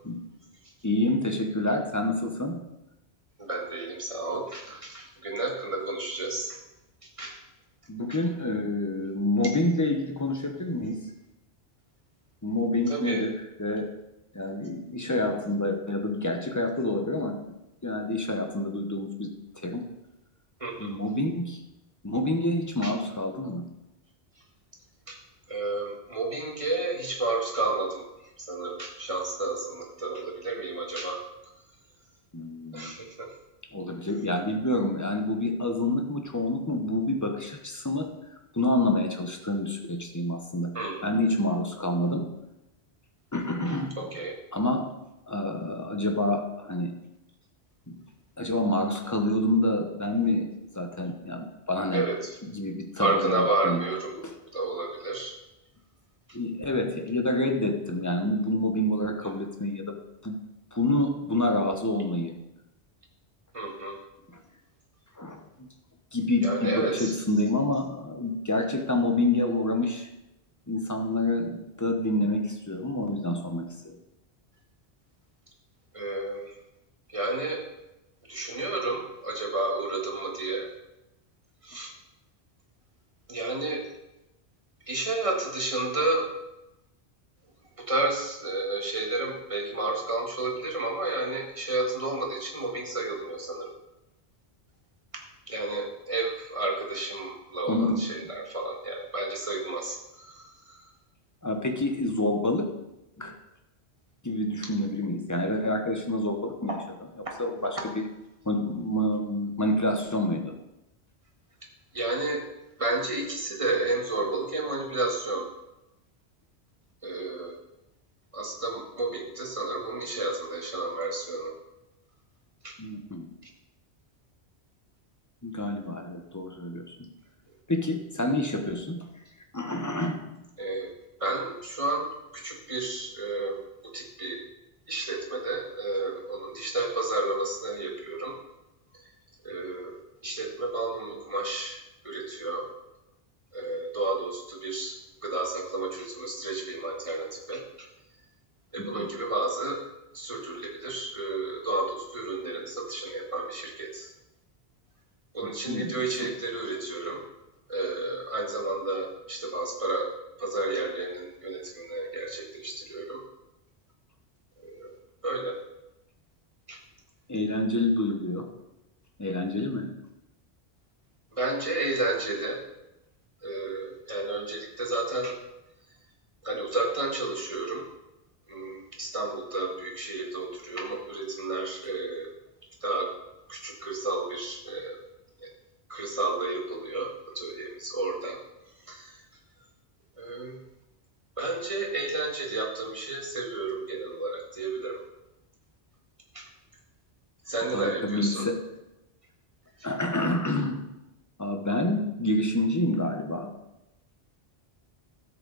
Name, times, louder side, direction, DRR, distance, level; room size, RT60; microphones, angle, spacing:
voice 1, 0.8-2.6 7.9-11.1 12.4-13.9 14.3-17.4 17.8-19.9 20.8-21.6 22.0-23.7 32.3-32.9 33.7-38.1 38.5-40.7 41.0-42.3 43.3-44.0 44.5-45.0 45.3-46.9 47.9-48.0 48.4-50.5 50.7-52.1 52.5-53.8 54.2-54.3 56.3-60.4 60.7-62.4 64.3-64.4 65.2-65.7 66.1-70.1 70.7-74.0 97.7-98.1 101.4-102.7 103.2-103.3 104.2-106.8 107.2-108.1 108.5-110.6 122.8-123.3 125.4-127.1 127.7-129.1 129.5-130.3 148.8-149.1 155.7-156.3 167.3-168.5 169.2-170.0 197.7-198.6 199.8-200.9 201.4-203.5, left 1 dB, 15° left, 4 dB, 1.0 m, -28 dB
voice 2, 3.4-6.6 7.0-7.4 9.4-9.6 12.9-13.2 20.6-20.9 22.8-22.9 25.1-25.2 25.5-31.2 32.7-33.3 40.7-41.0 44.0-44.3 51.9-52.4 53.0-54.2 54.5-55.4 63.5-64.0 66.4-67.1 75.9-76.6 77.1-77.6 78.3-80.7 81.6-81.9 83.3-83.9 84.9-86.3 87.9-93.7 95.5-100.8 106.7-106.8 111.9-112.4 112.8-115.5 117.0-117.5 118.3-121.5 122.6-122.7 130.6-130.9 131.2-132.1 132.3-133.6 133.9-134.4 134.9-138.3 139.4-140.0 140.2-142.7 143.5-145.0 145.2-147.9 148.7-149.8 150.1-154.1 155.3-157.2 157.7-160.1 160.4-163.2 164.6-164.9 165.2-165.6 166.7-166.8 171.3-172.6 173.4-175.4 176.4-177.9 178.5-182.3 182.8-183.1 183.5-185.0 185.4-185.5 185.9-188.4 188.9-189.2 190.2-190.6 191.4-195.0 196.3-196.5 197.4-198.4 199.8-199.9, right 2 dB, 30° right, -1 dB, 1.8 m, -31 dB
13.0 x 7.9 x 4.1 m, 0.93 s
omnidirectional pair, 1.1 m